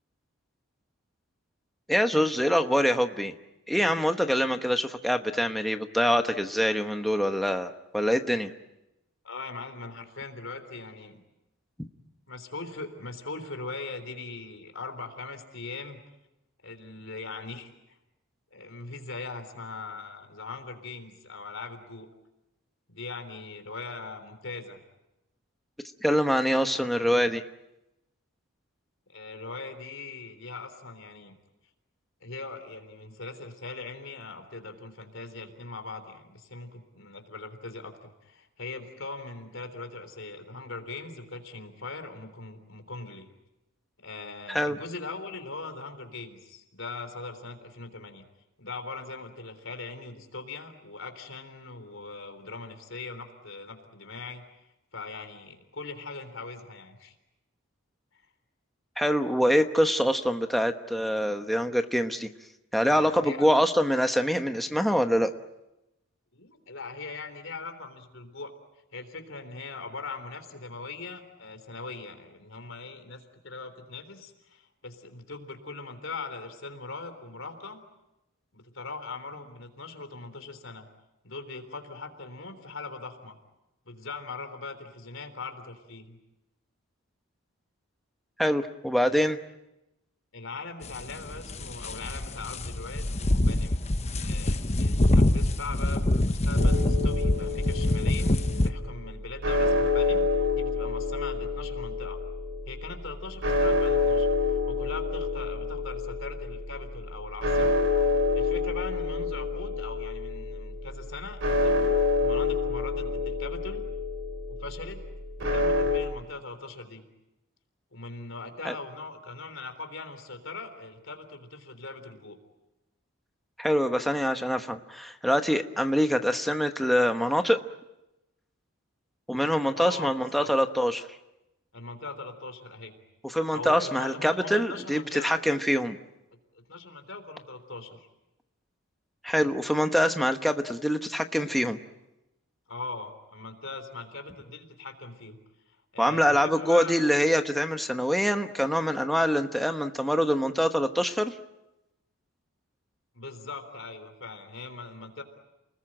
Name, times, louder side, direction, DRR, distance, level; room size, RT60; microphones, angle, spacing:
voice 1, 1.9-3.3 3.7-8.5 26.0-27.4 44.5-44.8 59.0-62.3 62.7-65.3 88.4-89.4 118.6-118.7 123.6-127.6 129.3-131.1 133.2-136.0 139.2-141.8 146.0-151.3, equal, ahead, 6 dB, 1.0 m, -25 dB
voice 2, 9.2-11.2 12.3-16.0 16.6-17.7 18.5-22.1 22.9-24.8 29.1-31.3 32.2-43.3 44.0-48.3 48.6-54.4 54.9-57.2 62.9-63.5 66.3-68.5 68.9-77.8 78.5-80.9 81.2-83.4 83.9-86.2 89.1-89.2 90.3-93.8 94.2-102.2 102.7-107.8 108.3-113.9 114.5-115.0 115.4-117.0 117.9-122.4 129.8-130.1 130.4-130.5 131.7-133.0 133.5-135.4 136.5-138.1 142.7-145.4 145.9-146.9 153.1-155.2, left 3 dB, 70° left, 8 dB, 3.7 m, -40 dB
sound 1, 90.8-98.7, left 1 dB, 30° left, 0.9 m, -25 dB
sound 2, 96.6-116.0, left 3 dB, 60° right, 3.3 m, -28 dB
29.5 x 20.5 x 9.0 m, 0.95 s
head